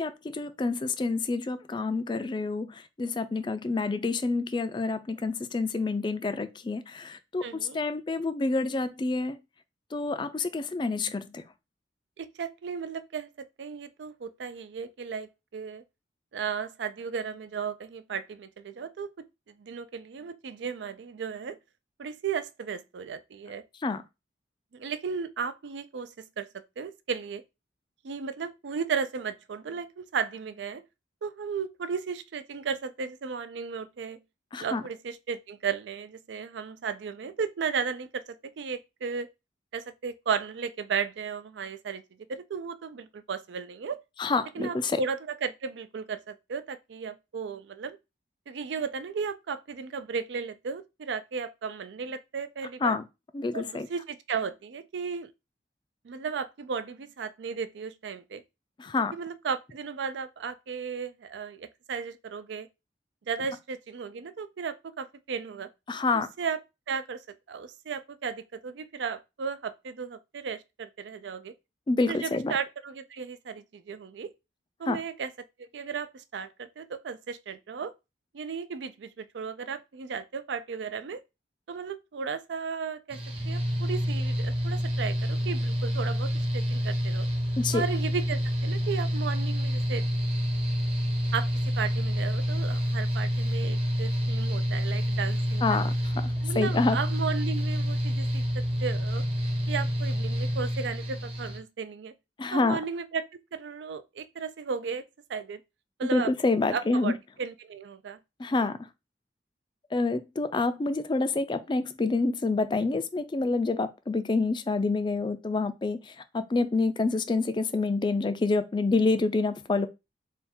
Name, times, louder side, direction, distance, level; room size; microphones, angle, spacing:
voice 1, 0.0-7.4 7.7-9.4 9.9-11.4 23.8-24.0 34.5-34.8 44.2-45.0 52.8-53.0 53.3-53.9 58.8-59.1 65.9-66.3 71.9-72.6 74.9-75.0 87.6-87.8 95.6-97.0 102.4-102.8 106.0-107.1 108.4-108.9 109.9-119.9, left 3 dB, 25° left, 0.3 m, -28 dB
voice 2, 7.4-7.8 12.2-15.8 16.3-19.1 19.6-21.6 22.0-23.6 24.7-26.5 26.8-27.4 28.0-30.8 31.2-34.2 34.6-39.3 39.7-42.0 42.3-44.0 44.6-48.0 48.5-53.0 53.5-55.3 56.0-58.4 59.1-62.7 63.3-65.7 66.4-66.6 66.9-67.2 67.5-71.5 72.1-74.3 74.8-75.3 75.6-77.9 78.3-81.2 81.7-83.2 83.5-87.3 87.7-90.1 91.3-91.5 91.8-95.6 96.4-99.2 99.7-102.1 102.5-103.3 103.5-105.0 105.3-105.6 106.0-106.3 106.7-107.1 107.4-108.2 108.6-108.7, right 6 dB, 80° right, 0.4 m, -35 dB
Mechanical fan, 83.1-101.6, equal, 35° right, 0.9 m, -28 dB
3.5 x 2.3 x 4.3 m
head